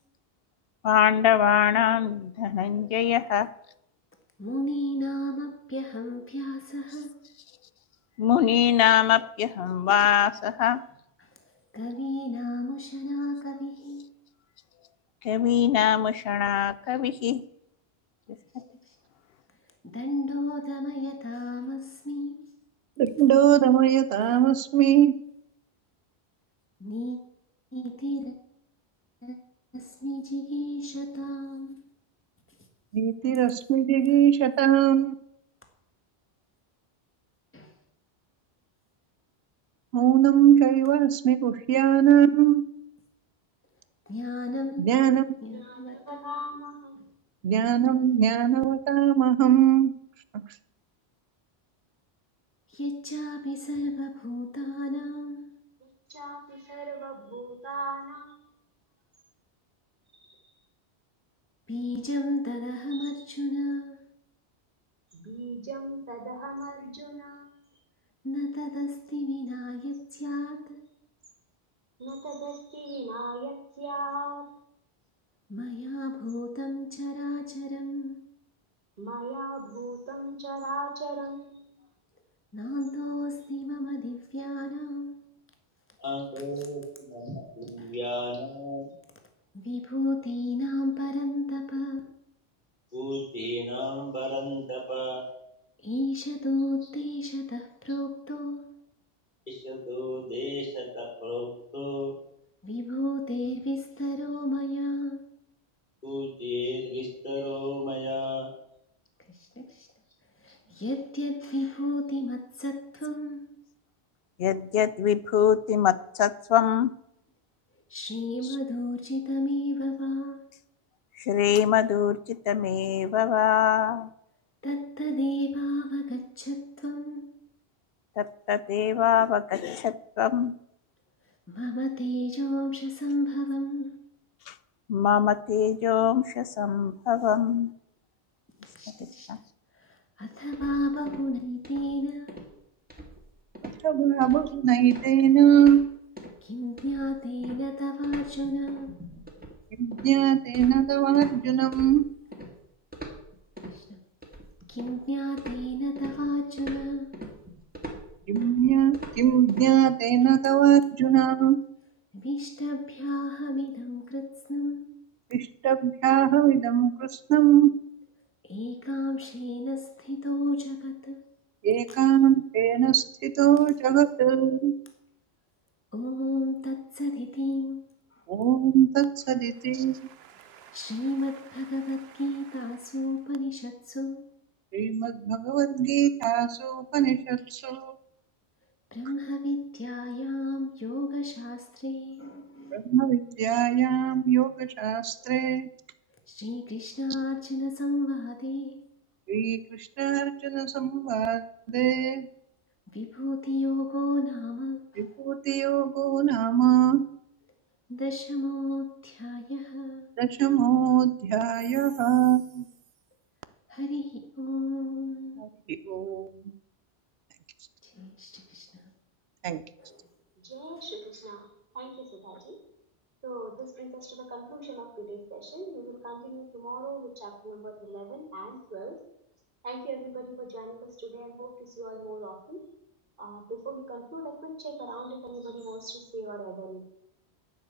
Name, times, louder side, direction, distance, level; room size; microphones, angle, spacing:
voice 1, 0.8-3.5 8.2-10.8 15.2-17.4 114.4-116.9 121.3-122.2 122.5-124.1 128.2-130.5 134.9-137.7 139.3-139.4, left 9 dB, 70° left, 0.8 m, -23 dB
voice 2, 4.4-7.2 9.9-10.0 11.2-11.3 11.7-14.1 18.8-18.9 19.8-22.6 26.8-27.2 27.7-28.3 29.2-29.4 29.7-31.8 37.5-37.7 44.1-44.9 45.4-46.3 52.7-55.6 61.7-64.0 68.2-70.8 75.5-78.3 82.5-85.3 87.8-87.9 89.5-92.2 95.8-98.7 102.6-105.3 109.3-109.9 110.4-113.4 117.9-120.5 124.6-127.3 131.5-133.9 138.6-139.3 139.7-142.4 146.4-149.0 153.7-154.0 154.7-157.1 162.1-164.9 168.4-171.3 175.9-177.8 178.1-178.2 180.5-184.2 188.9-192.8 195.2-195.3 196.3-198.9 202.9-205.1 207.9-210.1 213.7-215.5 217.8-218.9 219.8-220.1, left 1 dB, 10° left, 1.5 m, -32 dB
voice 3, 23.0-25.2 32.9-35.1 39.9-42.6 44.8-45.2 47.4-49.9 50.3-50.4 143.6-145.9 149.8-152.0 158.3-161.6 165.3-167.7 171.6-174.8 178.3-180.0 184.7-187.9 192.7-195.7 199.3-202.3 205.0-207.0 210.2-212.6 215.7-216.3 219.4-219.6, right 10 dB, 70° right, 0.9 m, -22 dB
voice 4, 45.2-47.1 55.8-58.4 60.1-60.4 62.9-63.2 65.1-67.6 72.0-74.4 79.0-81.7 220.4-221.5 221.7-222.6 223.2-229.0 229.6-232.6 233.2-236.9, right 2 dB, 50° right, 2.2 m, -39 dB
voice 5, 86.0-88.9 92.9-95.3 99.5-101.5 101.7-102.1 106.0-108.5, left 1 dB, 50° left, 4.6 m, -33 dB
sound 1, 140.5-141.4 141.6-142.0 142.3-142.5 142.9-143.3 143.6-143.8 144.2-144.6 144.9-145.9 146.2-146.4 146.8-151.4 151.7-152.5 152.9-153.8 154.2-155.1 155.4-159.7, right 1 dB, 10° right, 2.0 m, -41 dB
10.5 x 6.7 x 8.0 m
omnidirectional pair, 1.1 m